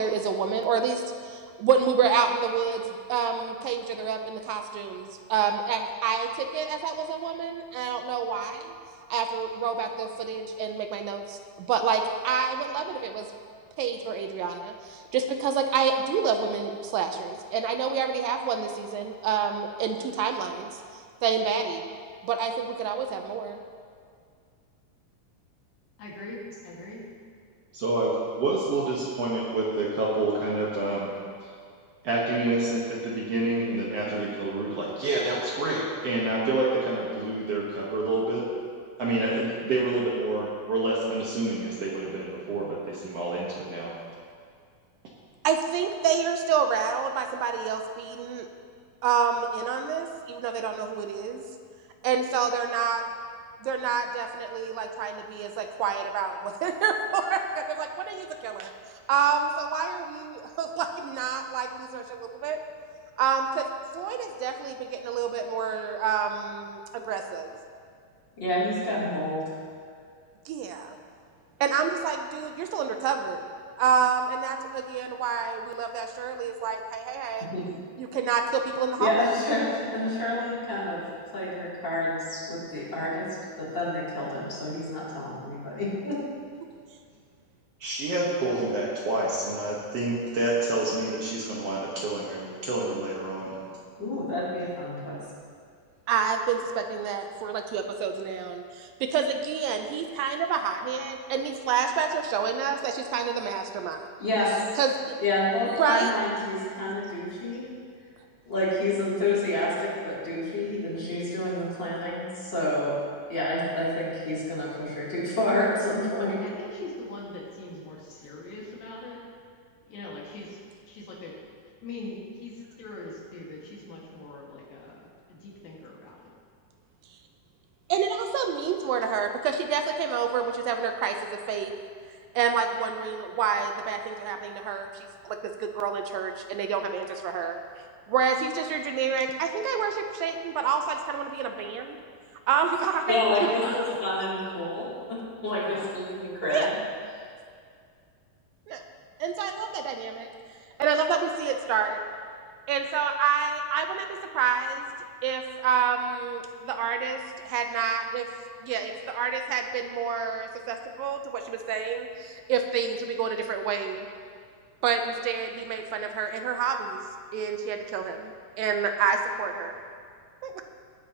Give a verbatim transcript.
is a woman, or at least when we were out in the woods, um, cutting each other up in the costumes, um, and I took it as that was a woman, and I don't know why. I have to roll back the footage and make my notes, but like, I would love it if it was Paige or Adriana, just because like, I do love women slashers, and I know we already have one this season, um, in two timelines, same baddie, but I think we could always have more. I agree, I agree. So I was a little disappointed with the couple kind of um, acting innocent at the beginning, and then after they killed Ruth, like, yeah, that was great. And I feel like they kind of blew their cover a little bit. I mean, I think they were a little bit more or less unassuming as they would have been before, but they seem all into it now. I think they are still rattled by somebody else being um, in on this, even though they don't know who it is, and so they're not. They're not definitely like trying to be as like quiet about what they're here for. They're like, when are you the killer? Um, so why are we like not like research a little bit? Um, because Floyd has definitely been getting a little bit more um, aggressive. Yeah, he's gotten bold. Yeah, and I'm just like, dude, you're still undercover. Um, and that's again why we love that Shirley is like, hey, hey, hey, you cannot kill people in the hallway. Yeah, and Shirley kind of played her cards with the artist, but then they killed him, so he's not telling anybody. She had pulled him back twice, and I think that tells me that she's going to wind up killing her, killing her later on. Ooh, that'd be a fun twist. I've been suspecting that for like two episodes now. Because again, he's kind of a hothead, and these flashbacks are showing us that she's kind of the mastermind. Yes. Because yeah, right? He's kind of douchey. Like he's enthusiastic but douchey, and she's doing the planning. So yeah, I, I think he's gonna push her too far at some point. I think she's the one that seems more serious about it. You know, like she's she's like a. I mean, he's serious too, but she's much more like a, a deep thinker about it. And it also means more to her because she definitely came over when she was having her crisis of faith and like wondering why the bad things are happening to her. She's like this good girl in church and they don't have answers for her. Whereas he's just your generic, I think I worship Satan, but also I just kind of want to be in a band. Um, yeah, like this is fun and cool. Like this is incredible. Yeah. And so I love that dynamic. And I love that we see it start. And so I, I wouldn't be surprised if um, the artist had not, if, yeah, if the artist had been more susceptible to what she was saying, if things would be going a different way. But instead, he made fun of her and her hobbies, and she had to kill him. And I support her.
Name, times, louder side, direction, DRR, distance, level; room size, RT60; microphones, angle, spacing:
voice 1, 0.0-8.7 9.1-13.3 13.8-20.7 21.2-21.9 22.2-23.6 45.4-48.5 49.0-51.4 52.0-53.0 53.6-58.7 59.1-62.6 63.2-63.7 63.9-67.5 70.5-71.0 71.6-77.5 78.0-79.2 96.1-104.1 104.8-105.0 105.6-106.1 127.9-131.7 132.4-137.6 138.1-142.0 142.5-143.2 146.4-146.7 148.7-148.8 149.2-150.3 150.8-152.0 152.7-154.1 154.3-154.9 155.2-158.3 158.6-164.1 164.8-167.0 167.3-169.8 170.4-170.6, right 7 dB, 90° right, 6 dB, 2.4 m, -28 dB
voice 2, 26.0-27.1 116.4-119.2 119.9-120.6 120.9-121.3 121.8-126.3 143.4-144.0 145.7-145.9, left 2 dB, 85° left, -4 dB, 3.6 m, -41 dB
voice 3, 27.7-31.1 32.0-38.5 39.0-43.9 87.8-93.6, right 2 dB, 60° right, -4 dB, 1.9 m, -28 dB
voice 4, 68.4-69.4 77.5-77.6 79.0-81.0 81.3-83.3 83.6-86.2 94.0-95.2 104.2-104.6 105.2-107.6 108.5-112.9 113.3-116.4 143.1-146.8, left 1 dB, 35° left, -8 dB, 3.2 m, -28 dB
18.5 x 9.4 x 2.9 m, 2.1 s
omnidirectional pair, 4.0 m